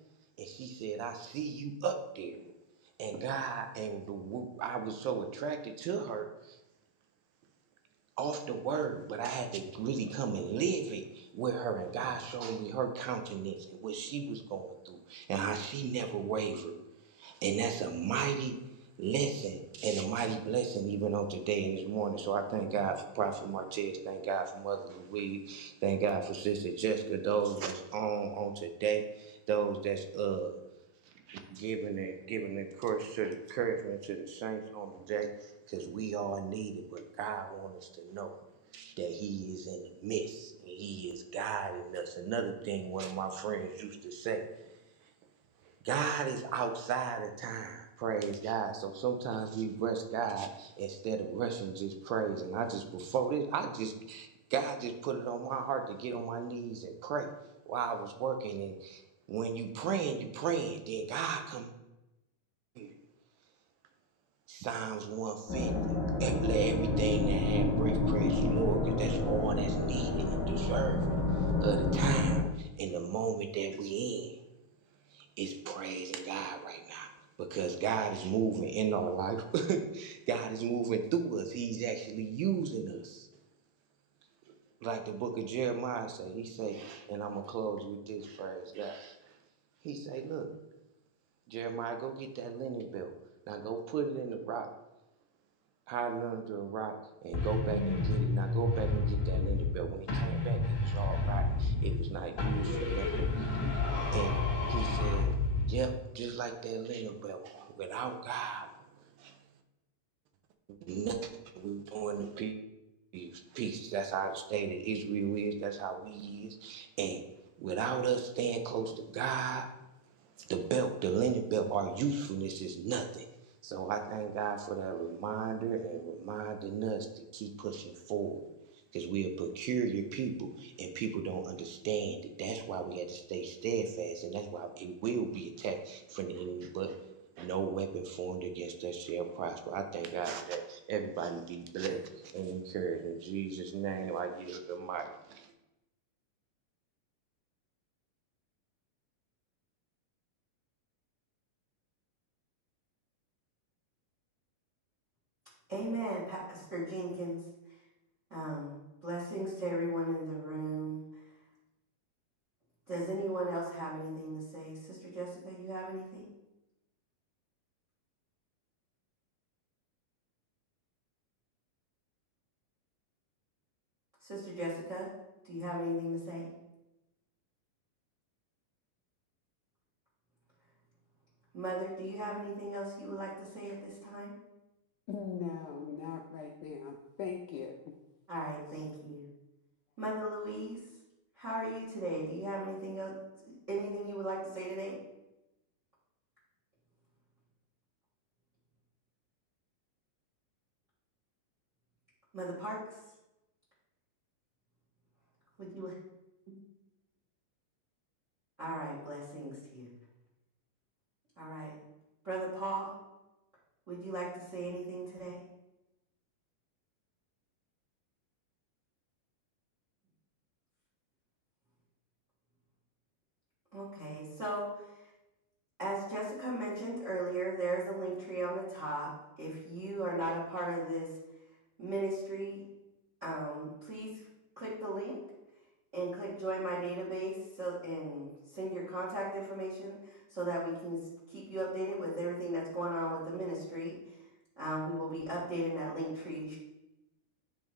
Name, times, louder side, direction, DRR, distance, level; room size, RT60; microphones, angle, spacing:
voice 1, 0.4-2.5 3.0-6.6 8.2-16.7 17.2-18.6 19.0-30.6 31.1-38.4 38.7-44.8 45.8-57.3 57.7-59.0 59.3-61.7 62.8-62.9 64.5-74.4 75.1-77.1 77.4-83.3 84.8-89.2 89.8-90.5 91.5-93.1 93.5-94.7 95.9-103.7 103.9-104.3 104.7-108.7 109.2-109.4 110.7-112.6 113.1-117.2 117.6-119.7 120.4-123.3 123.6-128.4 128.9-137.0 137.4-145.5, right 7 dB, 90° right, 7 dB, 2.4 m, -35 dB
sound 1, 65.5-72.4, left 2 dB, 35° left, 1.1 m, -29 dB
sound 2, 97.3-99.8 100.1-102.1 102.4-105.8, left 3 dB, 65° left, 1.2 m, -30 dB
voice 2, 155.7-157.4 158.3-161.0 162.9-166.3 174.2-175.1 175.5-176.5 181.5-184.3 188.3-189.2 190.0-190.8 191.4-193.1 193.7-195.0 202.3-203.0 205.6-205.9 206.5-206.6 208.6-209.9 211.4-211.7 212.2-212.9 213.9-215.4 223.7-224.8 225.8-229.1 229.4-231.1 231.8-232.6 233.2-234.2 234.6-235.2 235.9-241.0 241.3-244.0 244.6-246.5, right 1 dB, 60° right, -7 dB, 0.7 m, -37 dB
voice 3, 185.1-187.9 188.7-188.8, left 7 dB, 80° left, 2 dB, 1.8 m, -40 dB
9.9 x 3.7 x 3.1 m, 0.93 s
omnidirectional pair, 4.0 m